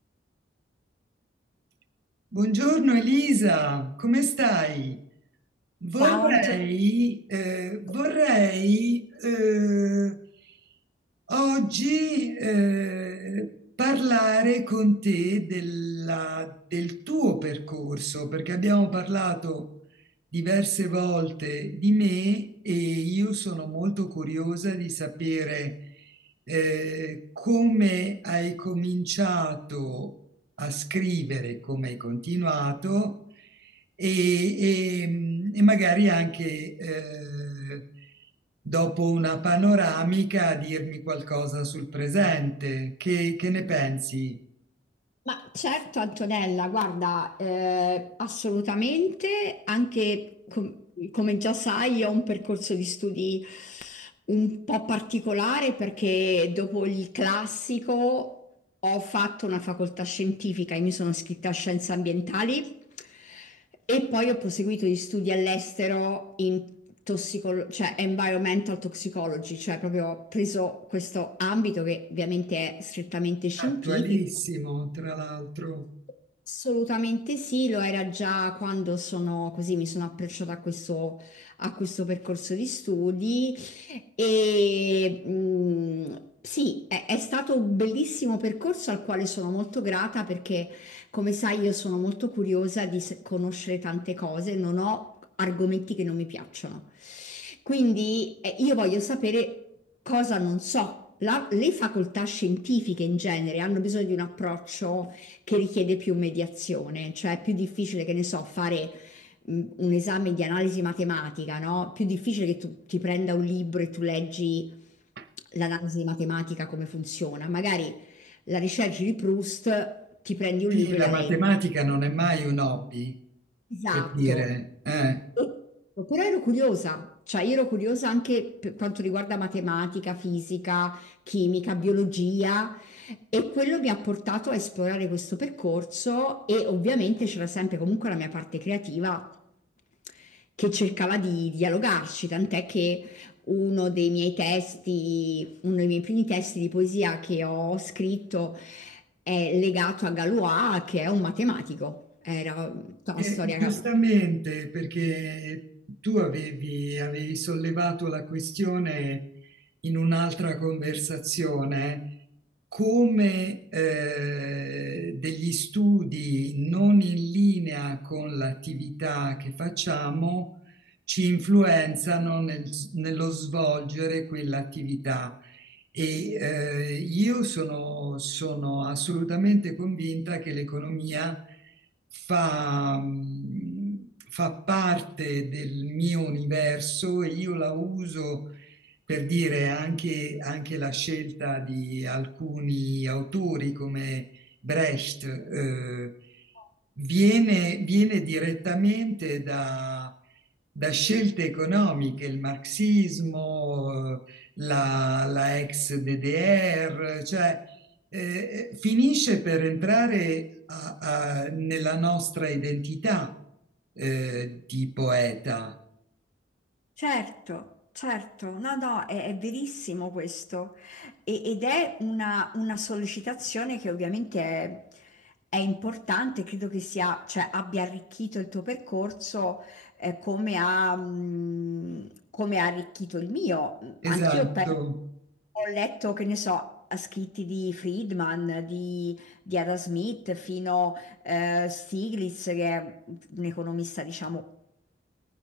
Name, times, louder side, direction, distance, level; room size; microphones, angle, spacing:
voice 1, 2.3-5.0 5.8-10.1 11.3-13.5 13.8-19.6 20.3-26.2 26.5-30.1 30.6-33.7 34.0-37.8 38.6-44.4 73.6-75.9 115.2-115.3 120.7-123.1 123.9-125.2 153.2-155.6 156.0-159.2 159.8-162.0 162.7-170.5 171.1-181.4 182.1-184.1 184.3-188.8 189.1-196.1 197.0-200.1 200.8-207.6 208.1-213.3 214.0-215.7 234.0-234.9, right 2 dB, 60° right, 0.8 m, -26 dB
voice 2, 6.0-6.6 45.3-58.3 58.8-62.7 63.0-63.6 63.9-66.7 67.1-74.2 76.5-95.1 95.4-99.6 100.1-114.7 115.5-119.9 120.2-121.3 123.7-124.4 125.4-125.5 126.0-139.3 140.1-149.0 149.3-152.0 152.2-153.8 196.6-196.7 217.0-217.6 218.0-225.1 225.5-234.7 235.5-244.4, left 3 dB, 45° left, 0.7 m, -28 dB
19.0 x 10.0 x 3.2 m
head